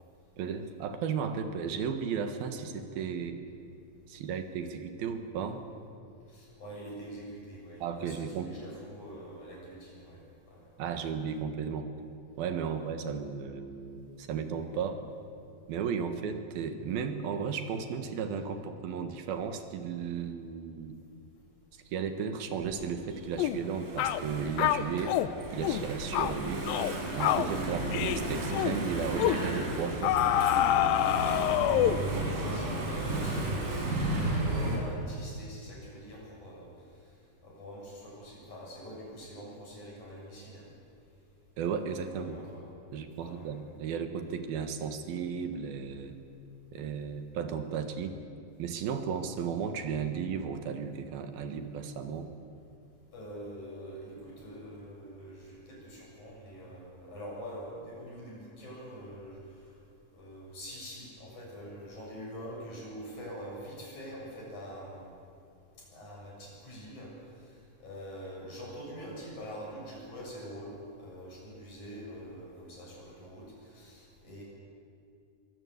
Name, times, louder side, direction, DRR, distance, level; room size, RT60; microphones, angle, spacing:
voice 1, 0.4-3.4 4.1-5.6 7.8-8.6 10.8-11.9 12.4-15.1 15.7-21.0 21.9-25.2 25.5-26.7 27.1-30.2 41.6-42.4 42.9-46.1 46.7-48.2 48.6-52.3, right 6 dB, 85° right, 7 dB, 3.4 m, -34 dB
voice 2, 6.3-10.2 10.5-10.6 31.1-31.3 31.6-36.7 37.4-40.6 42.1-42.7 43.2-43.6 53.1-59.4 60.1-65.1 65.9-67.1 67.8-74.4, equal, 55° left, -2 dB, 8.4 m, -45 dB
Engine / Mechanisms, 22.6-34.8, right 2 dB, 60° right, 6.0 m, -34 dB
sound 1, 23.4-23.6 24.0-24.2 24.6-25.3 25.6-25.8 26.1-26.3 26.7-26.9 27.2-27.5 27.9-28.2 28.5-28.8 29.2-29.4 30.0-32.1, left 13 dB, 80° left, 2.5 m, -26 dB
24.0 x 23.0 x 8.1 m, 2.5 s
omnidirectional pair, 4.2 m